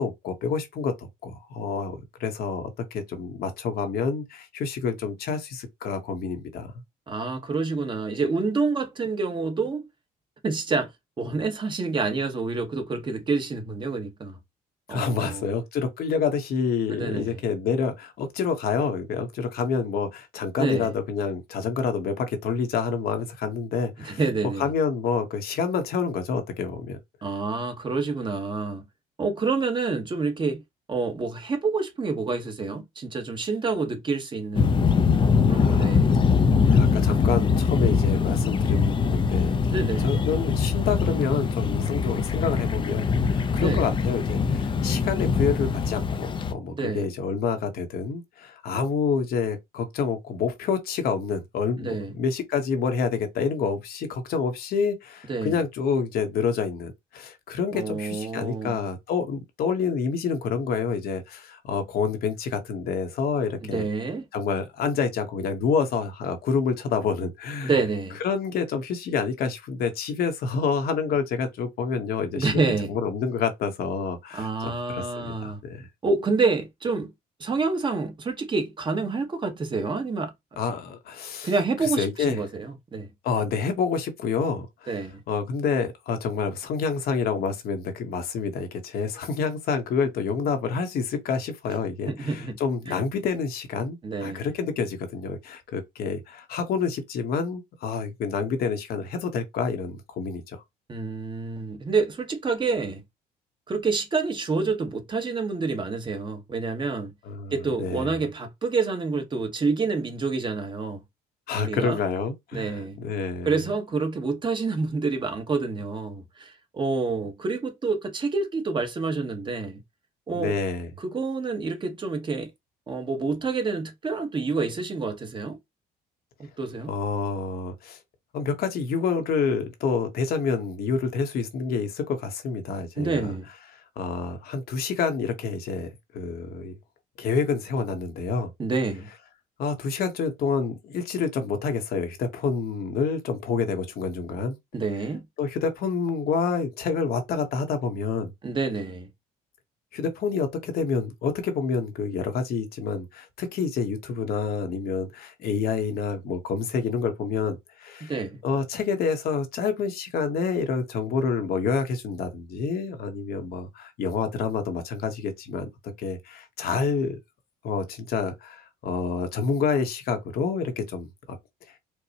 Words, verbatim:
없고 빼고 싶은 것도 없고 어 그래서 어떻게 좀 맞춰가면 휴식을 좀 취할 수 있을까 고민입니다. 아 그러시구나. 이제 운동 같은 경우도 진짜 원해서 하시는 게 아니어서 오히려 또 그렇게 느껴지시는군요 그니까. 아 맞아요. 어. 억지로 끌려가듯이 네네네. 이렇게 내려 억지로 가요. 이게 억지로 가면 뭐 네. '잠깐이라도 그냥 자전거라도 몇 바퀴 돌리자.' 하는 마음에서 갔는데 뭐 네네네. 가면 뭐 그 시간만 채우는 거죠 어떻게 보면. 아 그러시구나. 어 그러면은 좀 이렇게 어 뭐 해 보고 싶은 게 뭐가 있으세요? 진짜 좀 쉰다고 느낄 수 있는 네. 아까 잠깐 처음에 이제 말씀드린 건데 네네. 저는 쉰다 그러면 좀 이성적으로 생각을 해 보면 그럴 것 네. 같아요. 이제 시간의 구애를 받지 않고 어 뭐 그게 네. 이제 얼마가 되든 아무 이제 걱정 없고 목표치가 없는 얼 뭐 네. '몇 시까지 뭘 해야 되겠다.' 이런 거 없이 걱정 없이 네. 그냥 쭉 이제 늘어져 있는 그런 게 좀 휴식이 어. 아닐까 떠 떠올리는 이미지는 그런 거예요. 이제 어 공원 벤치 같은 데서 이렇게 네. 정말 앉아 있지 않고 그냥 누워서 하 구름을 쳐다보는 네네. 그런 게 좀 휴식이 아닐까 싶은데 집에서 하는 걸 제가 쭉 보면요. 이제 쉬는 게 네. 정말 없는 것 같아서 좀 그렇습니다. 아. 네. 어 근데 좀 성향상 솔직히 가능할 것 같으세요? 아니면 아 그냥 해 보고 글쎄요. 싶으신 이게 거세요? 네. 어 네 해 보고 싶고요. 네. 어 근데 어 정말 성향상이라고 말씀했는데 그 맞습니다. 이게 제 성향상 그걸 또 용납을 할 수 있을까 싶어요. 이게 좀 낭비되는 시간 아 네. 그렇게 느껴지거든요. 그렇게 하고는 싶지만 '아 이거 낭비되는 시간을 해도 될까?' 이런 고민이죠. 음. 근데 솔직하게 그렇게 시간이 주어져도 못 하시는 분들이 많으세요. 왜냐하면 이게 아 또 워낙에 네. 바쁘게 사는 걸 또 즐기는 민족이잖아요 아 우리가. 그런가요? 네. 네. 그래서 그렇게 못 하시는 분들이 많거든요. 어 그리고 또 아까 책 읽기도 말씀하셨는데 어 네. 그거는 이렇게 좀 이렇게 어 뭐 못 하게 되는 특별한 또 이유가 있으신 것 같으세요? 어떠세요? 어. 어 몇 가지 이유를 또 대자면 이유를 댈 수 있는 게 있을 것 같습니다. 제가 네. 어 한 두 시간 이렇게 이제 그 계획은 세워 놨는데요. 네. 아 두 시간쯤 동안 읽지를 좀 못하겠어요. 휴대폰을 좀 보게 되고 중간중간. 네. 또 휴대폰과 책을 왔다 갔다 하다 보면 네네. 휴대폰이 어떻게 되면 어떻게 보면 그 여러 가지 있지만 특히 이제 유튜브나 아니면 AI나 뭐 검색 이런 걸 보면 네. 어 책에 대해서 짧은 시간에 이런 정보를 뭐 요약해 준다든지 아니면 뭐 영화 드라마도 마찬가지겠지만 어떻게 잘 어 진짜 어 전문가의 시각으로 이렇게 좀 어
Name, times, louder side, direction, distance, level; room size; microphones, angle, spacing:
voice 1, 0.0-6.7 14.9-24.2 24.6-27.0 35.5-36.0 36.7-39.6 40.0-63.8 64.3-67.7 68.2-75.9 80.6-81.5 81.8-82.4 83.2-84.9 85.3-100.6 107.2-108.2 111.5-113.5 120.3-120.9 126.9-128.0 128.3-133.3 134.0-135.9 136.1-136.7 137.2-138.5 139.6-144.6 145.4-148.3 149.9-158.1 158.4-165.7 166.0-167.2 167.6-171.4, left 5 dB, 65° left, 1.0 m, -28 dB
voice 2, 7.1-9.9 10.4-10.9 11.2-14.4 14.9-15.4 16.9-17.4 20.6-20.9 24.0-24.7 27.2-28.9 29.2-30.6 30.9-34.9 35.5-36.2 39.7-40.2 43.6-43.9 46.7-47.1 51.8-52.1 55.3-55.6 57.7-58.8 63.6-64.2 67.6-68.2 72.3-73.0 74.3-75.6 76.0-77.1 77.4-80.3 81.4-83.1 84.9-85.2 92.1-92.6 92.9-93.0 94.0-94.5 100.9-103.0 103.7-107.1 107.5-111.0 111.6-112.0 112.5-113.0 113.4-119.8 120.3-120.6 121.0-122.5 122.9-125.6 126.6-126.9 133.0-133.5 138.6-139.1 144.7-145.2 148.4-149.1 158.0-158.4, right 4 dB, 30° right, 1.0 m, -28 dB
sound 1, 34.5-46.5, left 5 dB, 30° left, 0.5 m, -22 dB
4.6 x 2.1 x 2.8 m
cardioid pair, 110°, 17 cm